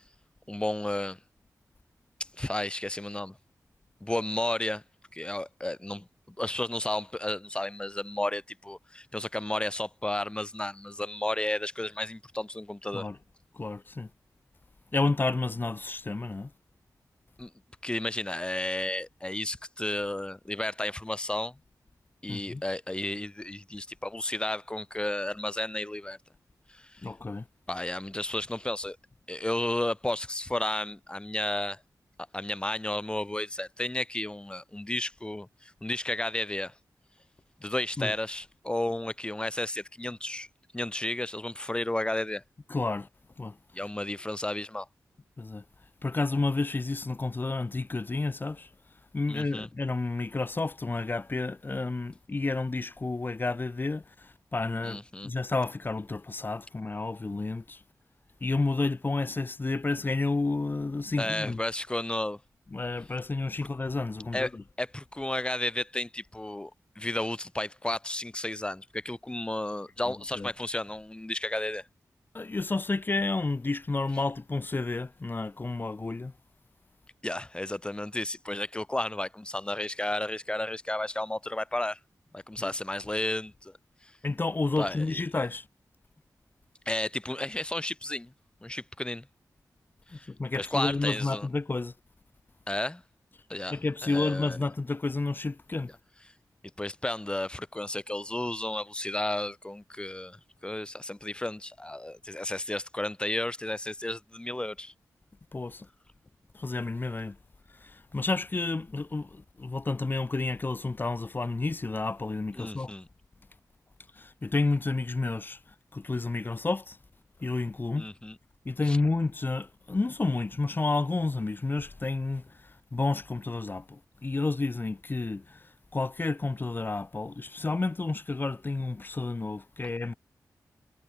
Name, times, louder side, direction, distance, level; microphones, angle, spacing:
voice 1, 0.5-1.2 2.4-3.4 4.0-4.8 5.1-13.1 17.4-17.5 17.8-21.6 22.2-26.2 26.7-27.1 27.7-29.0 29.3-31.8 32.3-36.7 37.6-40.5 40.7-42.4 43.7-44.9 49.3-49.7 54.8-55.3 61.2-62.4 64.3-64.5 64.8-66.7 67.0-71.9 77.2-82.0 82.3-83.7 84.0-84.1 84.8-85.2 86.9-88.3 88.6-89.3 90.1-90.3 90.5-91.5 92.7-93.0 93.5-94.6 96.8-104.9 112.5-113.1 118.0-118.4 118.9-119.0, left 1 dB, 15° left, 2.5 m, -33 dB
voice 2, 13.5-14.1 14.9-16.5 22.3-22.6 27.0-27.4 38.0-38.1 42.7-43.1 43.4-43.6 45.4-45.6 46.0-48.7 49.1-57.8 58.4-61.6 62.7-64.6 70.3-70.5 72.3-76.3 82.6-82.7 84.2-85.7 90.1-91.9 93.7-95.9 105.5-105.9 106.5-107.4 107.8-112.9 114.2-115.6 115.9-117.0 117.4-118.1 118.6-122.6 122.9-125.6 125.9-130.1, left 3 dB, 30° left, 0.9 m, -30 dB
wide cardioid pair, 100°, 7 cm